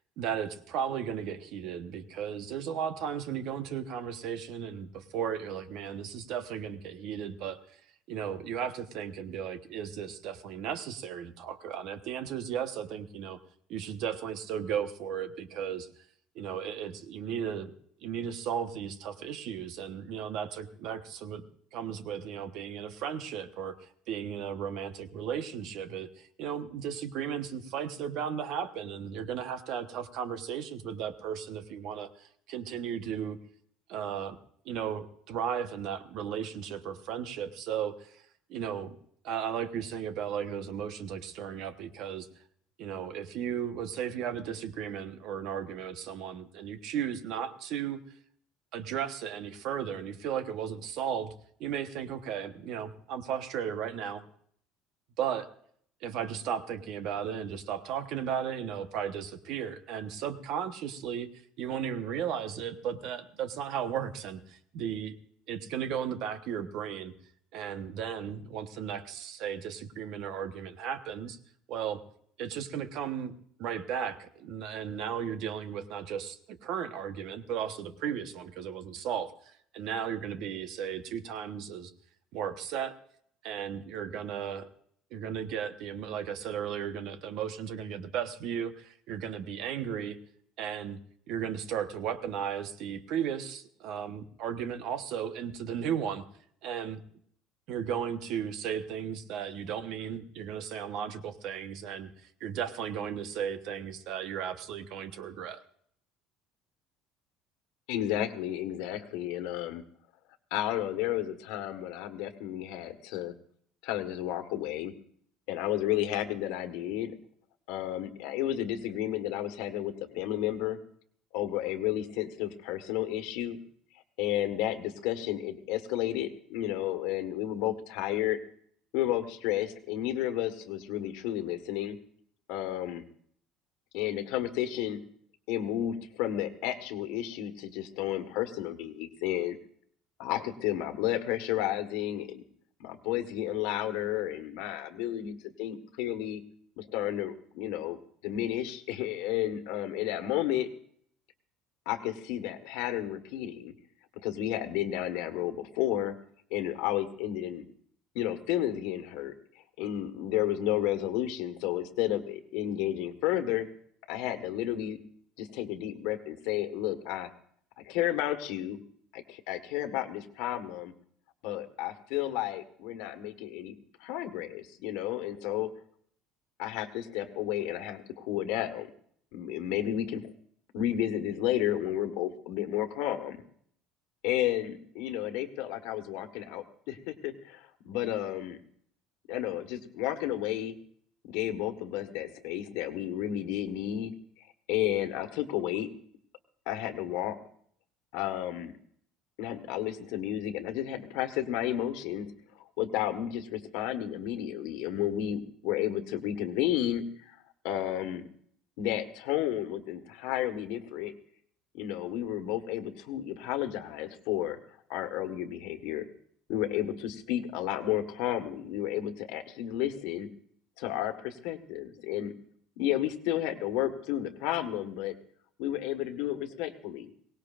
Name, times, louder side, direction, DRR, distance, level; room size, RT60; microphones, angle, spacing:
voice 1, 0.2-7.6 8.1-13.4 13.7-15.9 16.3-17.7 18.0-21.4 21.7-33.4 33.9-34.4 34.6-38.2 38.5-39.0 39.2-42.3 42.8-48.0 48.7-51.3 51.6-54.2 55.2-55.5 56.0-61.3 61.6-65.2 65.5-67.1 67.5-71.4 71.7-72.0 72.4-73.3 73.6-79.3 79.7-81.9 82.3-82.9 83.4-84.7 85.1-90.2 90.6-91.0 91.3-96.2 96.6-97.0 97.7-102.1 102.4-105.6, right 8 dB, 55° right, 10 dB, 1.1 m, -35 dB
voice 2, 107.9-109.8 110.5-113.3 113.8-114.9 115.5-117.1 117.7-120.8 121.3-123.6 124.2-128.4 128.9-132.0 132.5-133.0 133.9-135.0 135.5-139.6 140.2-142.4 142.8-146.4 146.8-150.7 151.8-153.7 154.2-156.1 156.5-157.6 158.1-159.3 159.8-163.7 164.1-165.0 165.4-167.3 167.8-168.8 169.1-170.9 171.4-173.7 174.0-175.7 176.6-178.9 179.3-180.3 180.7-183.4 184.2-188.6 189.3-190.7 191.3-194.1 194.7-195.9 196.7-197.4 198.1-198.7 199.4-207.4 207.6-208.2 208.8-211.1 211.7-214.6 214.9-216.0 216.5-220.3 220.8-222.3 222.8-225.1 225.6-227.1, left 12 dB, 85° left, 7 dB, 1.5 m, -32 dB
23.0 x 18.5 x 2.5 m, 0.64 s
cardioid pair, 165°, 0 cm